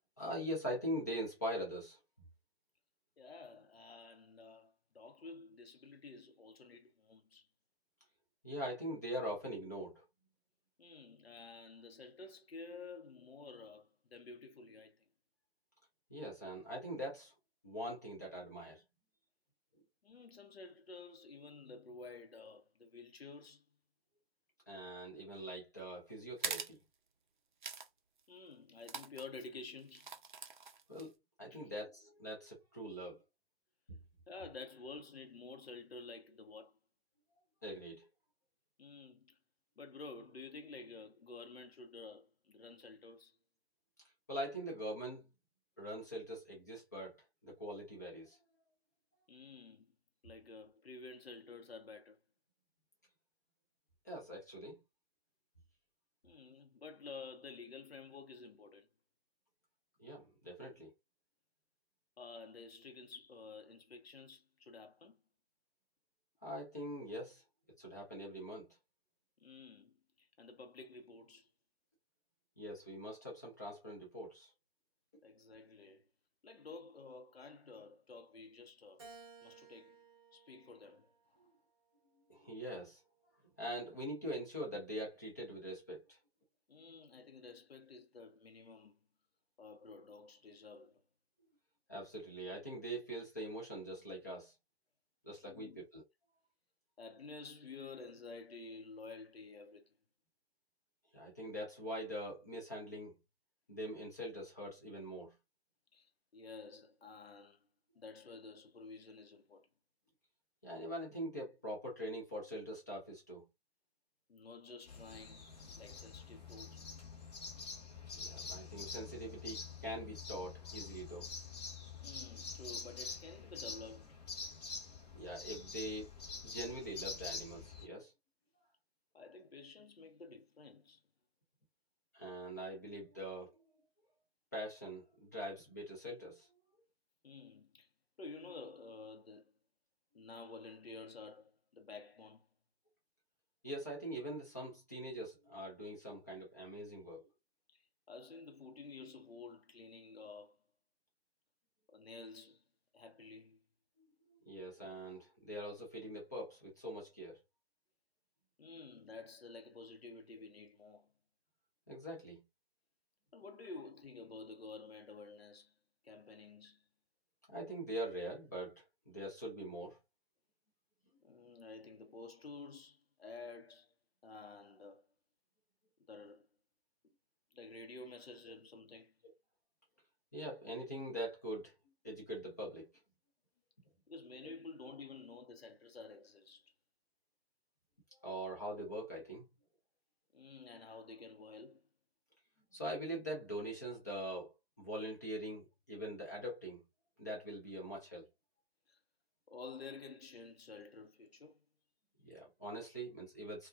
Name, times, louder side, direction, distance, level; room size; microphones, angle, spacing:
voice 1, 0.2-2.0 8.4-10.0 16.1-17.3 17.6-18.8 24.7-26.8 30.9-31.1 31.4-33.2 33.9-34.0 37.6-38.1 44.3-45.3 45.8-47.2 47.4-48.4 54.0-54.8 60.0-60.9 66.4-67.4 67.8-68.7 72.6-74.5 82.3-83.0 83.6-86.2 91.9-94.5 95.2-96.0 101.1-103.1 103.7-105.3 110.6-113.5 118.2-121.3 125.1-126.1 126.4-128.1 132.1-133.5 134.5-136.5 143.6-147.3 154.5-157.4 161.9-162.4 167.5-170.0 180.3-181.7 182.0-182.9 184.4-184.5 188.2-189.5 192.7-194.5 194.8-196.8 197.2-198.3 202.2-203.7, equal, 15° left, 0.4 m, -43 dB
voice 2, 3.2-7.5 10.8-15.0 20.0-23.6 28.3-30.1 31.5-31.8 34.3-36.8 38.8-39.4 39.8-43.4 49.3-49.9 50.2-52.2 56.2-58.9 62.2-65.2 69.4-71.5 75.2-76.0 76.4-79.0 79.4-80.0 80.3-81.1 86.7-89.0 89.6-91.0 95.4-95.8 97.0-99.9 105.9-107.6 107.9-109.7 114.3-116.8 122.0-124.2 129.1-131.0 137.2-137.9 138.2-139.5 140.1-142.5 147.7-147.8 148.1-150.6 151.9-152.6 152.9-153.6 158.6-161.1 163.3-165.7 166.0-166.8 171.2-173.9 174.2-175.1 176.1-176.5 177.5-179.1 184.1-186.7 190.3-191.8 198.9-199.0 199.5-201.6, left 4 dB, 70° left, 0.8 m, -51 dB
sound 1, 26.4-26.7 27.6-27.9 28.2-28.3 28.8-29.2 29.9-31.1, right 5 dB, 50° right, 0.5 m, -42 dB
Keyboard (musical), 79.0-81.5 82.1-83.3, right 4 dB, 25° right, 0.8 m, -60 dB
sound 2, 114.9-127.9, left 5 dB, 40° left, 0.8 m, -47 dB
2.3 x 2.1 x 2.5 m
figure-of-eight pair, 140°, 32 cm